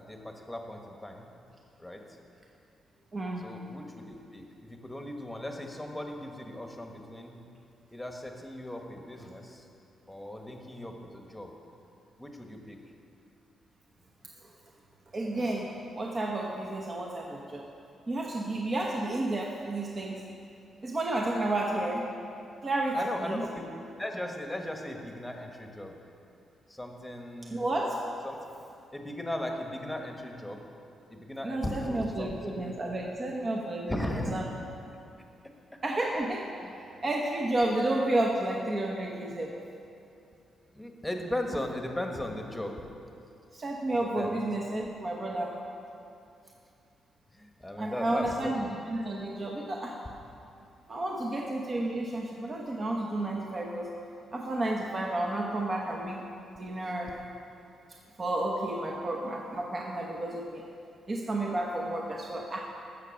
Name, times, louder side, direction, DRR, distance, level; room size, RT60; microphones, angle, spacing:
voice 1, 0.1-1.3 1.8-2.0 3.4-7.3 7.9-9.6 10.1-11.5 12.2-12.8 22.9-23.7 24.0-25.9 26.7-27.7 28.2-28.4 28.9-30.6 31.1-32.7 33.9-34.4 40.7-42.8 44.1-44.4 47.3-48.7, left 1 dB, 5° left, 2 dB, 1.2 m, -37 dB
voice 2, 3.1-3.5 15.1-17.6 18.1-20.2 20.8-22.0 22.6-23.4 27.5-28.0 31.4-34.4 35.8-39.6 43.5-45.5 47.8-49.9 50.9-53.9 54.3-56.2 56.6-57.1 58.2-60.6 61.1-62.7, right 1 dB, 30° right, -1 dB, 1.0 m, -31 dB
15.5 x 6.6 x 6.4 m, 2.6 s
cardioid pair, 140°, 0 cm